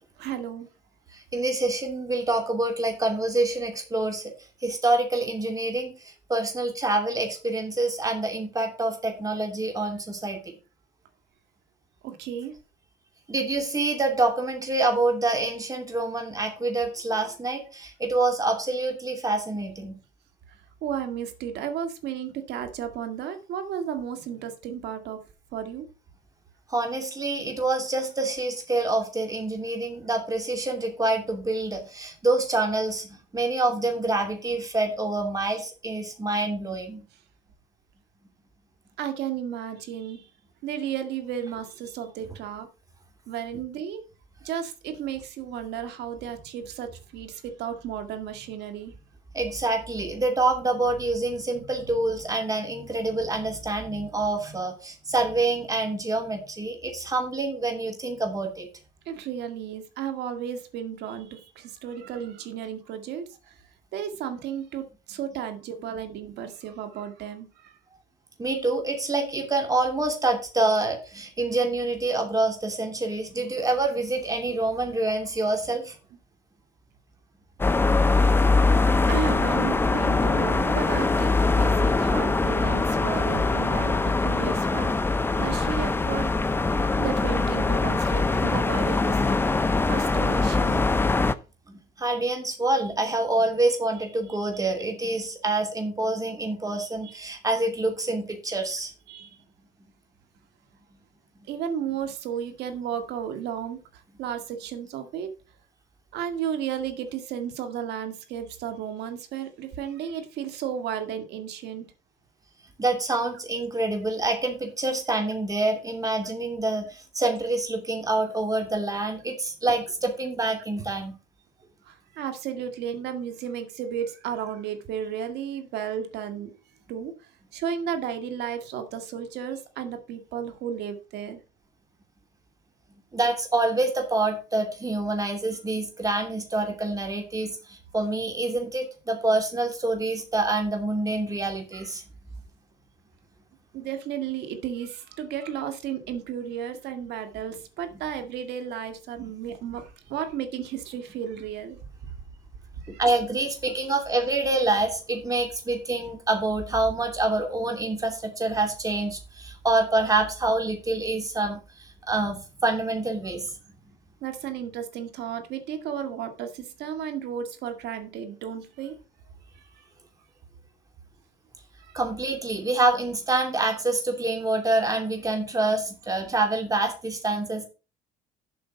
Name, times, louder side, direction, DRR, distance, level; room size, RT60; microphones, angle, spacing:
voice 1, 0.2-0.7 12.0-12.5 20.8-25.2 25.5-25.9 39.0-40.3 40.6-42.7 43.3-44.0 44.4-48.9 59.1-63.2 63.9-67.7 79.1-84.9 85.4-86.3 87.0-89.2 89.9-90.9 97.0-97.2 99.1-99.4 101.5-103.8 104.2-105.3 106.1-111.9 121.9-126.5 126.9-127.1 127.5-131.4 141.7-141.8 143.7-151.8 152.8-153.0 164.2-169.0 171.9-172.0, right 9 dB, 80° right, 7 dB, 1.9 m, -33 dB
voice 2, 1.1-4.3 4.6-10.5 13.3-20.0 26.7-37.0 49.3-58.7 68.4-76.0 91.7-98.9 101.4-101.5 112.8-121.2 133.1-142.0 152.9-163.5 171.9-177.6, right 2 dB, 20° right, 4 dB, 2.8 m, -26 dB
sound 1, 77.6-91.3, left 3 dB, 15° left, 0.5 m, -22 dB
7.8 x 5.4 x 5.8 m, 0.33 s
cardioid pair, 110°, 17 cm